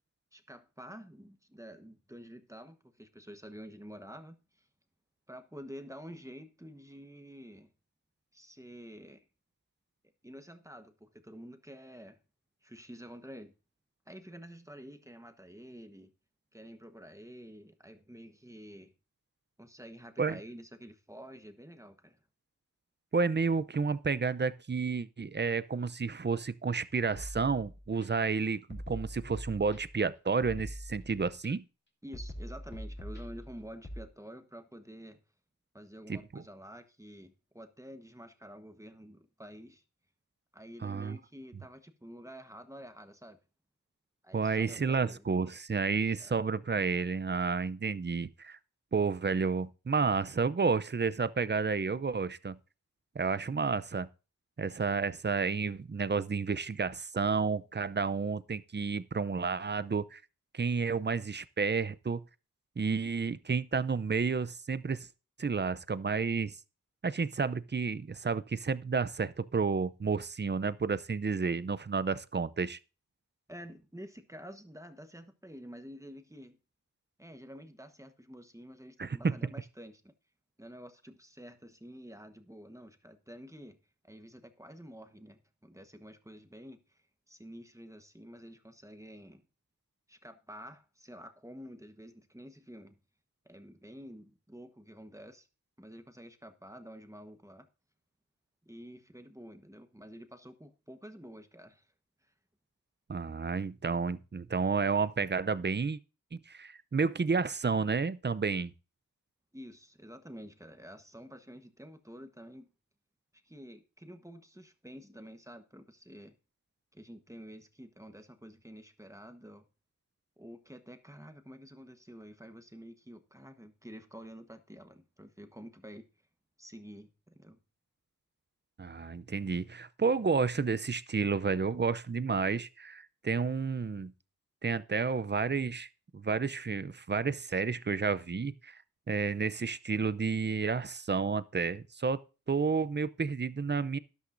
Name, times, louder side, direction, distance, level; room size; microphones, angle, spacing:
voice 1, 0.3-4.7 5.3-7.7 8.3-9.3 10.2-12.2 12.6-13.5 14.1-16.1 16.5-18.9 19.6-22.2 32.0-35.2 35.7-39.8 40.5-43.4 44.2-45.3 46.2-46.4 73.5-76.6 77.2-80.1 80.6-83.8 84.0-89.4 90.1-93.0 93.4-95.5 95.8-97.7 98.7-101.9 102.2-102.3 109.5-112.7 113.4-116.3 116.9-119.7 120.4-126.0 126.6-127.6, equal, 10° right, 1.1 m, -49 dB
voice 2, 23.1-31.6 36.1-36.4 40.8-41.2 44.3-48.6 48.9-52.6 53.2-54.1 54.6-60.2 60.5-62.2 62.8-65.1 65.4-66.6 67.0-72.8 79.0-79.5 103.1-106.0 106.3-108.7 128.8-134.1 134.6-138.8 139.1-142.2 142.5-144.0, right 5 dB, 30° right, 0.6 m, -31 dB
sound 1, 27.2-28.1 28.7-30.1 30.4-31.5 32.1-34.0, equal, 30° left, 2.5 m, -43 dB
13.0 x 11.5 x 2.6 m
wide cardioid pair, 60°, 34 cm